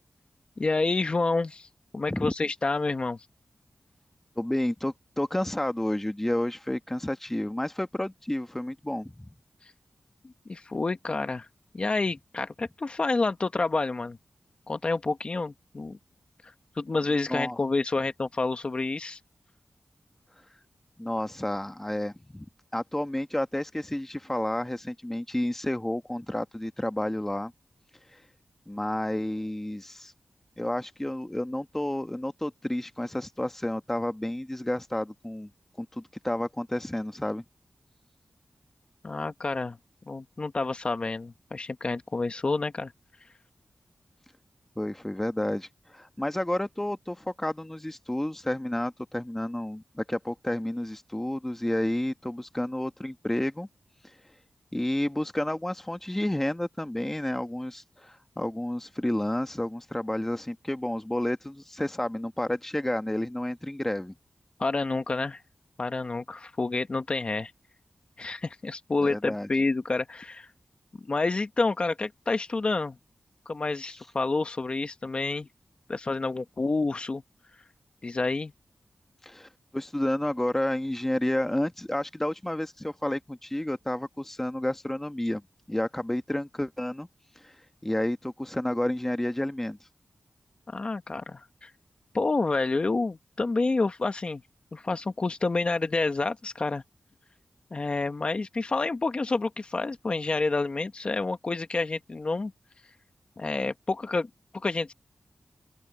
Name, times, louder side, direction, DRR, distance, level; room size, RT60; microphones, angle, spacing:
voice 1, 0.6-1.7 1.9-3.2 10.5-11.5 11.7-14.2 14.7-16.0 16.8-19.2 39.0-39.8 40.1-42.9 64.6-65.4 65.8-67.5 68.2-70.5 71.1-73.0 73.5-75.5 75.9-77.2 78.0-78.5 90.7-91.7 92.1-94.4 94.7-96.8 97.7-102.5 103.4-104.3 104.6-104.9, left 3 dB, 40° left, 1.3 m, -28 dB
voice 2, 4.4-9.3 17.3-17.6 21.0-22.4 22.7-27.5 28.1-28.2 28.7-30.1 30.6-35.5 35.8-37.4 44.8-53.7 54.7-64.1 69.0-69.5 79.2-85.4 85.7-87.1 87.4-87.5 87.8-89.8, left 1 dB, 10° left, 1.3 m, -30 dB
open air
wide cardioid pair, 85°, 3 cm